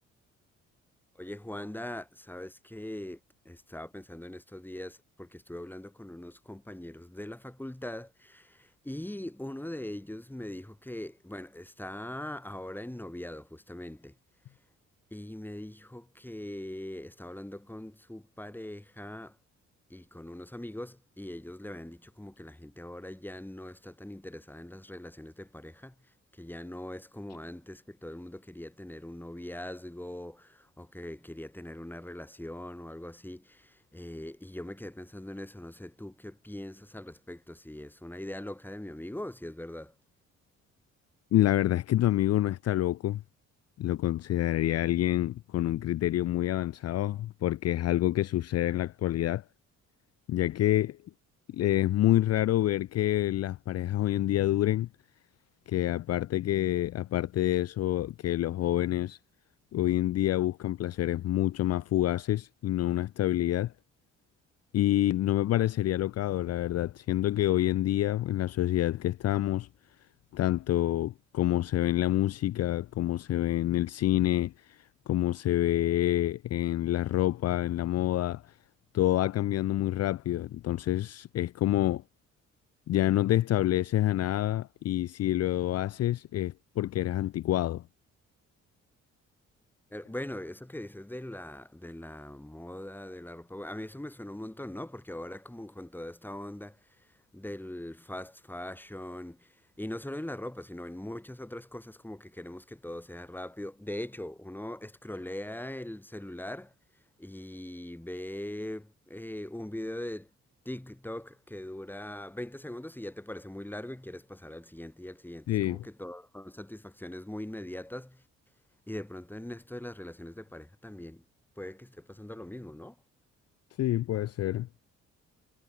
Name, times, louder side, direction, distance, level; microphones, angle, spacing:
voice 1, 1.1-3.2 3.4-14.2 15.1-19.4 19.9-39.9 89.9-106.7 107.2-110.3 110.6-118.2 118.9-121.2 121.6-123.0, left 1 dB, 5° left, 6.7 m, -41 dB
voice 2, 41.3-43.2 43.8-49.4 50.3-51.0 51.5-54.9 55.7-59.2 59.7-63.7 64.7-69.7 70.3-78.5 78.9-82.0 82.9-87.8 115.5-115.8 123.8-124.7, left 14 dB, 55° left, 0.5 m, -27 dB
cardioid pair, 90°, 30 cm